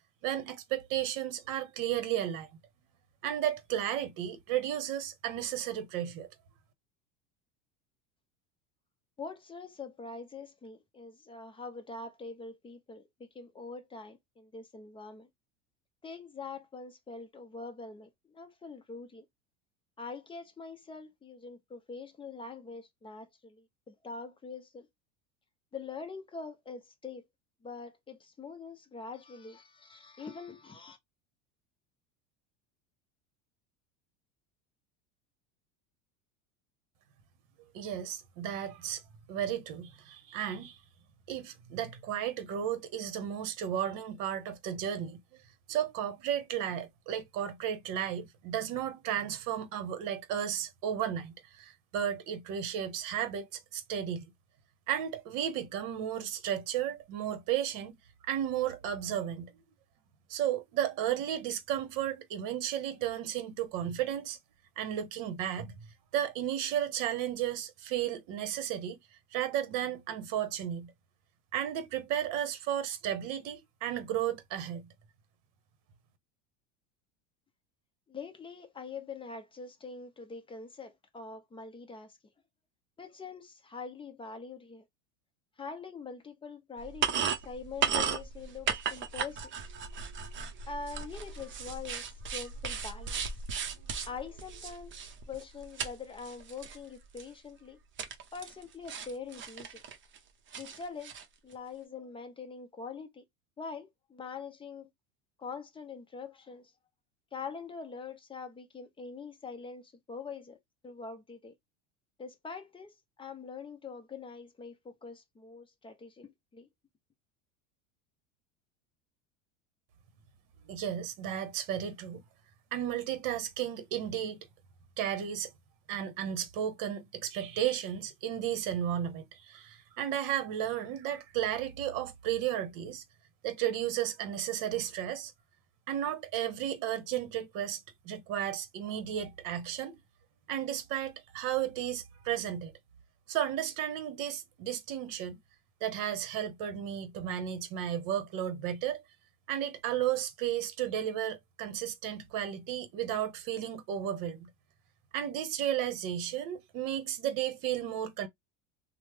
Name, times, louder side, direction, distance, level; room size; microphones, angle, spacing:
voice 1, 0.2-2.5 3.2-6.3 37.7-39.0 39.3-40.8 41.3-45.2 45.7-54.3 54.9-57.9 58.3-59.6 60.3-64.4 64.8-65.7 66.1-69.0 69.3-70.9 71.5-74.9 120.6-122.2 122.7-124.5 125.0-125.5 125.9-133.0 133.4-135.3 135.9-140.0 140.5-142.7 143.3-145.4 145.8-149.0 149.5-154.5 155.1-158.3, right 10 dB, 55° right, 0.9 m, -33 dB
voice 2, 9.2-15.3 16.0-19.3 20.0-24.9 25.7-27.3 27.6-31.0 78.1-82.2 83.0-84.8 85.6-89.5 90.7-93.2 94.1-97.8 98.3-99.8 100.5-103.2 103.6-104.9 105.4-106.7 107.3-111.5 112.2-116.7, left 4 dB, 15° left, 0.5 m, -44 dB
sound 1, 86.8-95.9 96.2-96.8 97.2-97.3 98.0-98.6 98.9-100.2 100.5-101.2, right 7 dB, 30° right, 0.7 m, -36 dB
3.1 x 2.1 x 3.2 m
supercardioid pair, 120°, 39 cm